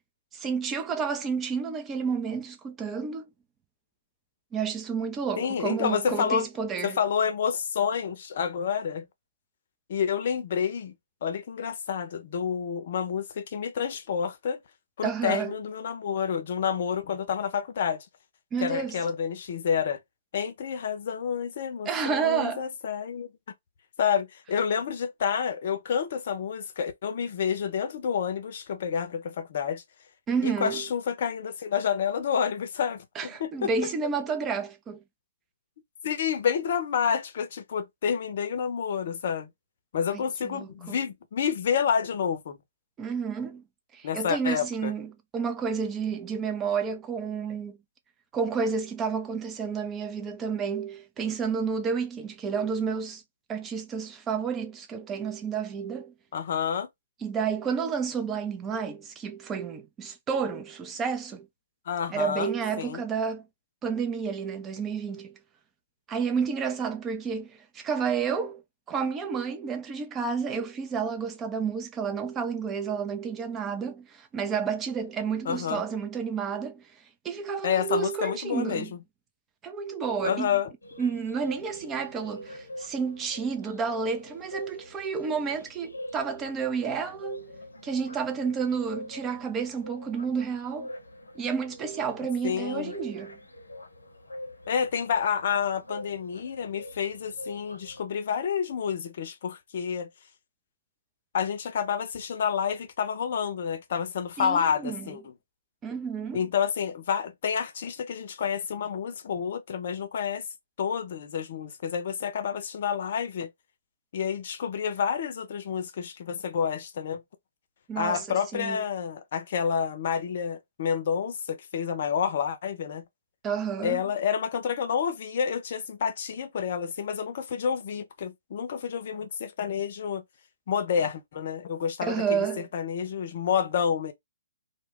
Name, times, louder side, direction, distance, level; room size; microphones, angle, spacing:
voice 1, 0.3-3.2 4.5-7.0 15.0-15.5 18.5-19.0 21.8-22.6 30.3-30.8 33.2-35.0 40.1-41.0 43.0-43.6 43.9-47.8 48.3-53.2 53.5-56.1 57.2-61.5 62.1-63.5 63.8-65.4 66.1-68.6 68.9-76.8 77.2-78.9 79.6-80.5 81.0-87.5 87.8-90.9 91.4-93.4 104.4-105.2 105.8-106.4 117.9-118.8 123.4-124.0 132.0-132.7, right 6 dB, 15° right, 0.5 m, -30 dB
voice 2, 5.4-6.5 6.8-9.1 9.9-10.9 11.2-14.6 15.0-18.1 18.6-20.0 20.3-23.3 24.0-29.8 30.4-33.0 33.4-33.7 36.0-39.5 39.9-42.6 44.0-44.9 56.3-56.9 61.9-62.5 62.8-63.0 75.5-75.8 77.6-78.9 80.2-80.7 92.4-92.9 94.7-100.1 101.3-105.3 106.3-110.5 110.8-113.5 114.1-117.2 118.0-123.0 123.8-130.2 130.7-134.1, left 7 dB, 50° left, 0.6 m, -29 dB
sound 1, 80.8-98.0, left 1 dB, 85° left, 0.7 m, -44 dB
2.3 x 2.2 x 3.3 m
figure-of-eight pair, 135°, 0 cm